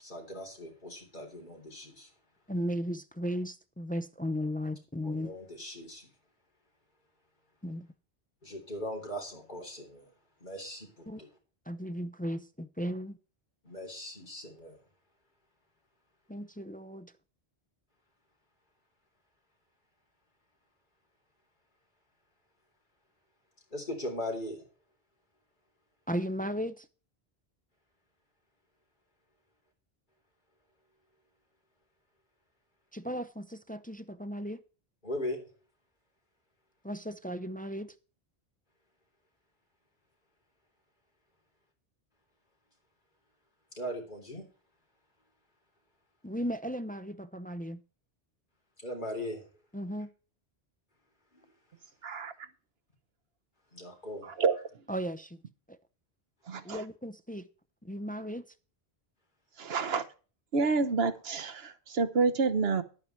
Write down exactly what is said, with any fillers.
Sa grâce soit reposée sur ta vie au nom de Jésus. And may His grace rest on your life in au nom de Jésus. Mm. Je te rends grâce encore, Seigneur. Merci pour tout. I give you grace again. Merci, Seigneur. Thank you, Lord. Est-ce que tu es marié? Are you married? Tu parles Francesca toujours, papa marié? Oui, oui. Francesca, are you married? Elle a répondu. Oui, mais elle est mariée, papa marié. Elle est mariée. Mm-hmm. D'accord. Oh, yeah, she. Yeah, you can speak. You married? Yes, but separated now.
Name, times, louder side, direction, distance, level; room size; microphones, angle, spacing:
voice 1, 0.0-2.1 5.0-6.1 8.4-10.1 10.4-11.3 13.6-14.8 23.7-24.6 35.0-35.4 43.8-44.5 48.8-49.5 51.3-51.5 53.7-54.3, left 1 dB, 50° left, 3.6 m, -39 dB
voice 2, 2.5-5.3 7.6-7.9 11.1-11.2 11.7-13.2 16.3-17.1 26.1-26.9 32.9-34.6 36.8-37.9 46.2-47.8 49.7-50.1 54.9-55.4 55.7-55.8 56.6-57.5 57.8-58.5, equal, 10° left, 0.4 m, -36 dB
voice 3, 52.0-52.3 54.2-54.8 56.5-56.8 59.6-60.1 60.5-62.8, right 4 dB, 70° right, 1.2 m, -29 dB
10.5 x 9.2 x 4.3 m
omnidirectional pair, 1.1 m